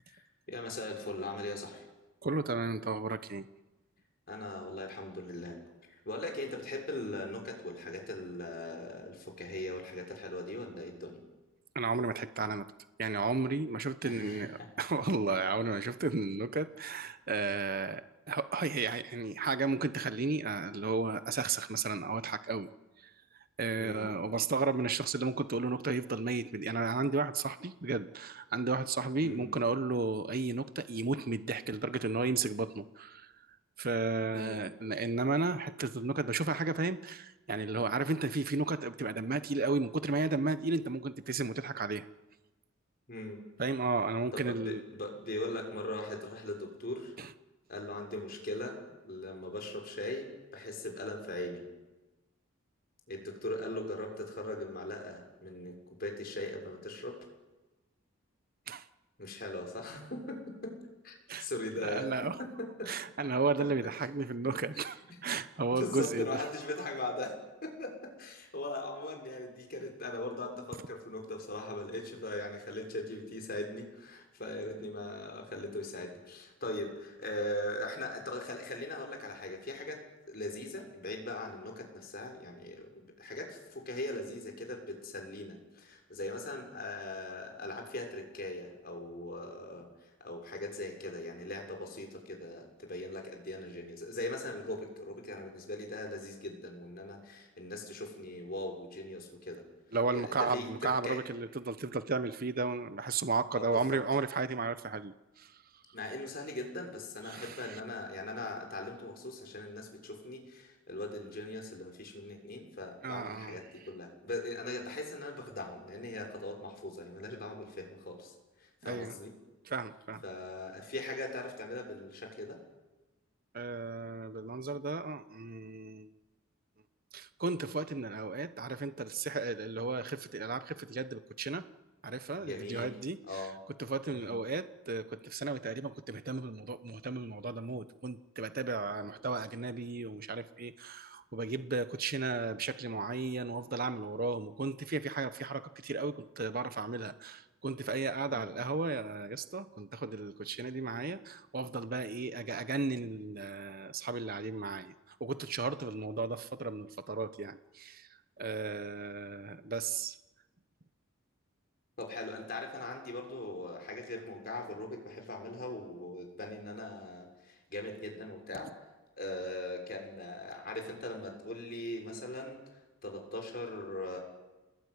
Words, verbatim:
يا مساء الفل، عامل ايه يا صاحبي؟ كله تمام، انت اخبارك ايه؟ انا والله الحمد لله. بقول لك ايه، انت بتحب النكت والحاجات ال- الفكاهية والحاجات الحلوة دي ولا ايه الدنيا؟ انا عمري ما ضحكت على نكت، يعني عمري ما شفت ان والله عمري ما شفت ان النكت آه... هي هي يعني حاجه ممكن تخليني آه... اللي هو اسخسخ مثلا او اضحك قوي. آه... امم. وبستغرب من الشخص اللي ممكن تقول له نكته يفضل ميت من... يعني انا عندي واحد صاحبي بجد، عندي واحد صاحبي ممكن امم. اقول له اي نكته يموت من الضحك لدرجه ان هو يمسك بطنه. ف امم. انما انا حته النكت بشوفها حاجه، فاهم؟ يعني اللي هو عارف انت في في نكت بتبقى دمها تقيل قوي، من كتر ما هي دمها تقيل انت ممكن تبتسم وتضحك عليها. امم. فاهم؟ اه انا ممكن طب بي- ال... ب- بيقول لك مرة واحد راح للدكتور، قال له عندي مشكلة لما بشرب شاي بحس بألم في عيني. الدكتور قال له جربت تخرج المعلقة من كوباية الشاي قبل ما تشرب؟ مش حلوة صح؟ سوري ده. انا انا هو ده اللي بيضحكني في النكت. هو بالظبط، الجزء ده. ما حدش بيضحك بعدها. هو عموما يعني دي كانت، انا برضه قعدت افكر في نكته بصراحه ما لقيتش، فيعني خليت شات جي بي تي يساعدني. فيا ريتني ما خليته يساعدني. طيب آه، احنا طب خل- خلينا اقول لك على حاجه، في حاجات لذيذه بعيد بقى عن النكت نفسها، يعني حاجات فكاهيه لذيذه كده بتسلينا. زي مثلا آه، العاب فيها تريكايه او آه، او حاجات زي كده، يعني لعبه بسيطه كده تبين لك قد ايه انا جينيوس، زي مثلا الروبيك الروبيك انا بالنسبه لي ده لذيذ جدا، وان انا الناس تشوفني واو جينيوس وكده. اللي هو يعني انت المكعب في مكعب روبيك تركاية، اللي بتفضل تفضل تعمل فيه ده، بحسه معقد، او عمري بالظبط. عمري في حياتي ما عرفت احله. مع انه سهل جدا، بس انا احب ان انا يعني انا اتعلمته مخصوص عشان الناس بتشوفني الواد الجينيوس اللي مفيش مني اتنين، اه فبعمل اه الحاجات دي كلها. ب... انا بحس ان انا بخدعهم لان هي خطوات محفوظة، يعني ملهاش دعوة بالفهم خالص. فاهم ايوه، قصدي؟ فاهم فاهم. ففي حاجة تعرف تعملها بالشكل ده؟ آه بالمنظر ده آه. مم. كنت في وقت من الاوقات، عارف انت السحر اللي هو خفه الالعاب، خفه اليد بالكوتشينه، عارفها الفيديوهات جميل. دي؟ اه. كنت في وقت من امم. الاوقات آه، كنت في ثانوي تقريبا، كنت مهتم بالموضوع، مهتم بالموضوع ده موت، كنت بتابع محتوى اجنبي ومش عارف ايه، وبجيب كوتشينه بشكل معين وافضل اعمل وراهم، وكنت فيها في حاجه في حركات كتير قوي كنت بعرف اعملها. كنت في اي قعده على القهوه يا يا اسطى كنت اخد الكوتشينه دي معايا، وافضل بقى ايه أج- اجنن آه، اصحابي اللي قاعدين معايا، وكنت اتشهرت بالموضوع ده في فتره من الفترات يعني. أه بس. طب حلو، انت عارف انا عندي برضو حاجه غير ممتعه في الروبيك بحب اعملها وتبان ان انا جامد جدا وبتاع. آه كان آه، عارف انت لما تقول لي مثلا تلتاشر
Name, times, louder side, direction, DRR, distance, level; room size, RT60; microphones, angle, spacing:
voice 1, 0.0-1.9 4.3-5.6 5.9-11.2 14.0-14.7 23.8-24.2 29.2-29.5 34.3-34.6 43.1-43.4 44.3-47.1 47.7-48.8 49.0-51.6 53.1-57.3 59.2-60.8 61.0-62.9 63.6-63.7 64.5-64.9 65.7-67.3 67.6-99.6 100.1-101.2 103.6-104.0 105.9-119.3 120.2-122.6 132.4-132.9 133.3-133.6 134.1-134.3 148.3-148.5 162.0-168.7 169.2-172.6 173.0-174.2, left 1 dB, 45° left, 2 dB, 6.4 m, -40 dB
voice 2, 2.2-3.5 11.7-12.6 13.0-22.7 23.6-33.3 33.8-42.0 43.6-44.8 47.2-47.3 58.7-58.8 61.3-61.5 61.8-62.4 62.9-66.4 99.9-105.5 107.3-107.8 113.0-113.5 118.8-119.1 119.6-120.2 123.5-126.1 127.1-131.7 132.0-133.5 133.8-154.9 155.2-158.1 158.4-160.2, right 3 dB, 45° right, 13 dB, 1.0 m, -34 dB
29.5 x 21.0 x 9.7 m, 1.1 s
head